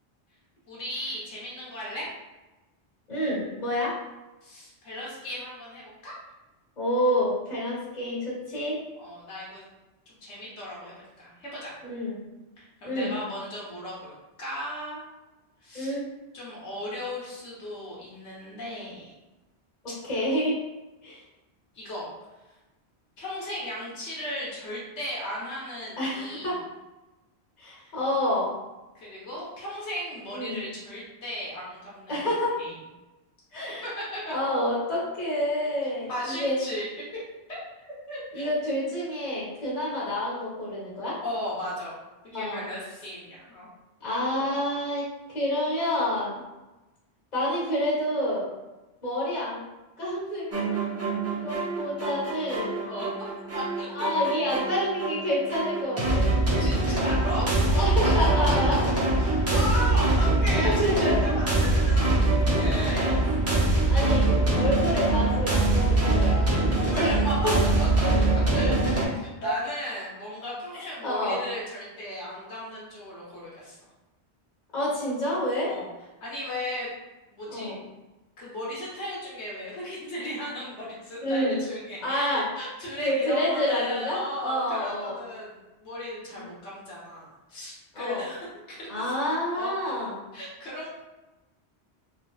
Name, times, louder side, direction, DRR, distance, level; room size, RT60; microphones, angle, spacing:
voice 1, 0.7-2.1 4.4-6.1 9.0-9.7 10.2-11.7 12.6-14.1 14.4-15.0 15.6-15.9 16.3-19.0 21.7-22.1 23.2-26.5 27.7-27.9 28.9-32.3 32.6-32.7 33.8-34.3 36.1-36.8 37.5-38.5 41.2-41.9 42.2-43.7 52.9-53.1 53.5-54.1 56.6-57.4 57.7-58.8 59.2-62.3 62.6-63.2 66.7-67.5 67.8-67.9 68.5-73.8 75.6-75.9 76.2-76.9 77.3-77.8 78.4-88.4 88.7-88.9 89.5-90.9, equal, 85° left, -6 dB, 1.2 m, -36 dB
voice 2, 3.1-4.0 6.8-8.8 11.8-12.2 12.8-13.1 15.7-16.0 19.8-20.6 21.0-21.2 26.0-26.6 27.6-28.5 30.3-30.6 32.1-32.6 33.5-33.9 34.3-36.6 38.3-41.2 42.3-42.6 44.0-45.1 45.3-46.4 47.3-48.5 49.0-49.6 50.0-52.8 53.9-56.3 57.7-58.9 60.5-61.3 62.9-63.1 63.9-64.3 64.6-66.5 67.0-67.1 67.4-67.6 68.4-69.1 69.4-69.5 70.8-71.4 74.7-75.7 77.5-77.8 81.2-81.6 82.0-82.5 83.0-85.2 86.3-86.5 87.9-88.2 88.9-90.2, left 1 dB, 40° left, -6 dB, 1.3 m, -28 dB
sound 1, 50.5-69.1, right 2 dB, 20° right, 0.4 m, -24 dB
3.6 x 2.4 x 2.3 m, 1.1 s
omnidirectional pair, 1.1 m